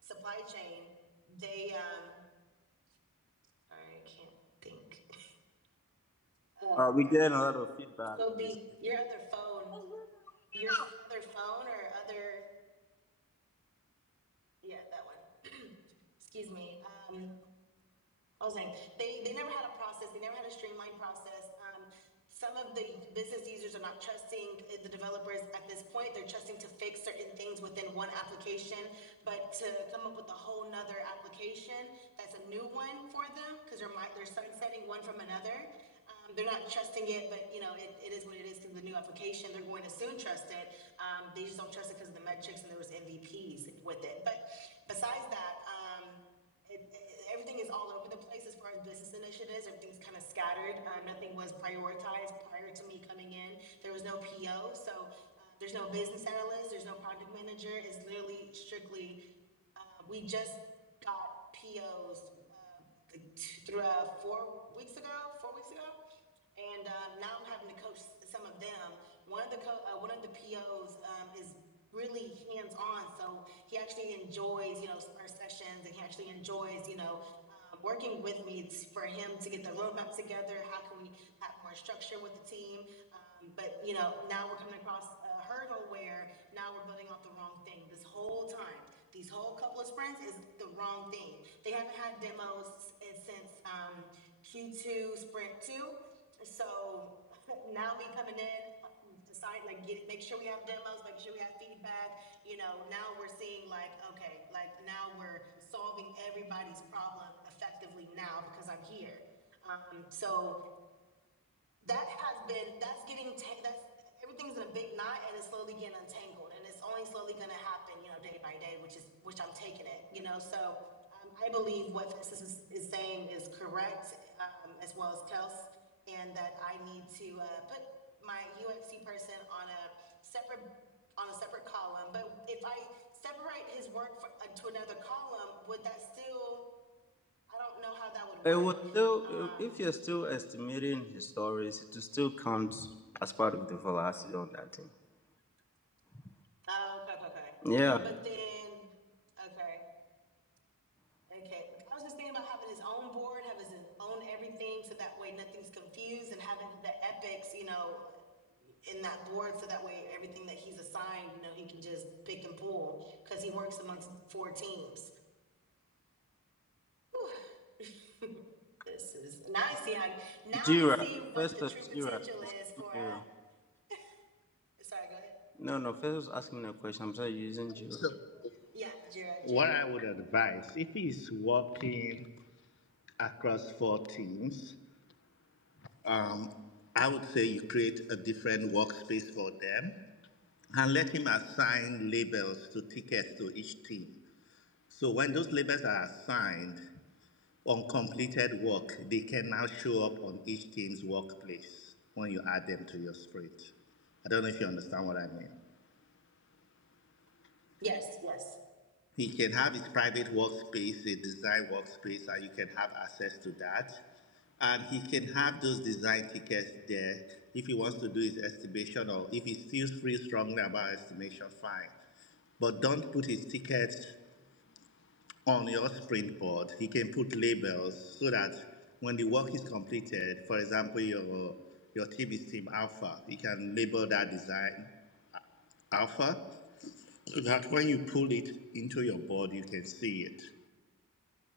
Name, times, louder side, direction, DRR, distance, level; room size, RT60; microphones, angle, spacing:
voice 1, 0.2-0.9 1.3-2.2 3.7-4.3 4.6-5.3 6.6-7.0 8.2-9.7 10.5-12.4 14.6-15.8 16.3-17.3 18.4-22.0 22.4-35.7 36.1-46.2 46.6-59.3 59.8-60.5 61.0-61.3 61.5-62.8 63.1-66.2 66.6-71.5 71.9-92.7 93.0-95.9 96.4-98.7 99.0-105.4 105.7-109.2 109.6-110.6 111.8-113.8 114.2-120.8 121.1-125.5 126.1-127.8 128.2-130.7 131.2-136.6 137.5-138.7 139.2-139.8 146.6-147.5 148.0-148.9 149.4-149.8 151.3-158.3 158.6-165.1 167.1-168.4 168.9-173.2 173.9-174.1 174.8-175.3 178.7-179.7 207.8-208.6, right 3 dB, 60° right, 3 dB, 3.6 m, -42 dB
voice 2, 6.8-7.6 8.0-8.2 9.9-10.0 10.5-10.8 138.4-142.9 143.2-144.9 147.6-148.0 170.6-171.0 171.4-172.5 172.9-173.2 175.6-178.1, left 1 dB, 10° left, 9 dB, 1.1 m, -33 dB
voice 3, 179.4-182.3 183.2-184.7 186.0-186.5 186.9-189.9 190.7-194.1 194.9-196.9 197.6-203.7 204.2-205.5 209.2-214.0 214.6-217.2 217.5-221.9 222.6-224.1 225.5-228.6 229.0-231.5 231.9-234.9 235.9-236.4 236.8-236.9 237.3-240.5, left 4 dB, 55° left, 11 dB, 1.3 m, -34 dB
25.0 x 18.0 x 9.5 m, 1.2 s
head